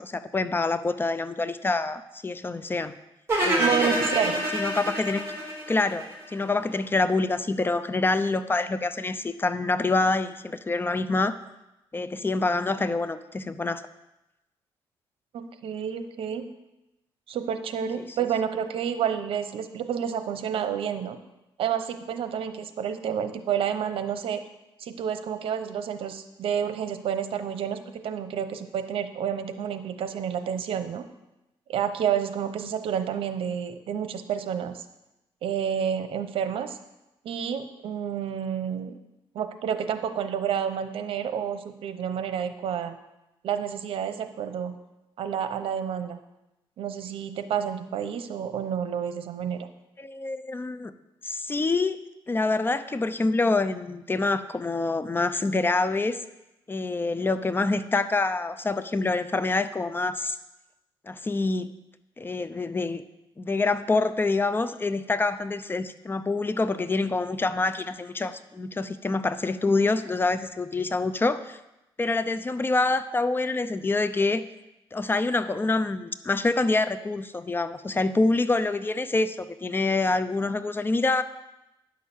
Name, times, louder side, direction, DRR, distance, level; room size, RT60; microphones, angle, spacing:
voice 1, 0.0-2.9 3.4-4.1 4.5-5.2 5.7-11.4 11.9-13.8 18.0-18.1 50.0-50.9 51.2-52.0 52.3-56.2 56.7-60.4 61.1-61.7 62.2-63.0 63.4-71.6 72.0-74.4 74.9-81.2, left 3 dB, 25° left, 13 dB, 0.6 m, -26 dB
sound 1, 3.3-6.4, right 1 dB, 30° right, 3.9 m, -27 dB
voice 2, 3.6-4.4 15.3-16.5 17.3-21.2 21.6-24.4 24.8-31.0 31.7-34.8 35.4-36.8 37.2-39.0 39.3-42.9 43.4-44.8 45.2-46.2 46.8-49.7, right 8 dB, 80° right, 10 dB, 0.9 m, -29 dB
10.0 x 6.4 x 7.2 m, 0.93 s
cardioid pair, 100°, 9 cm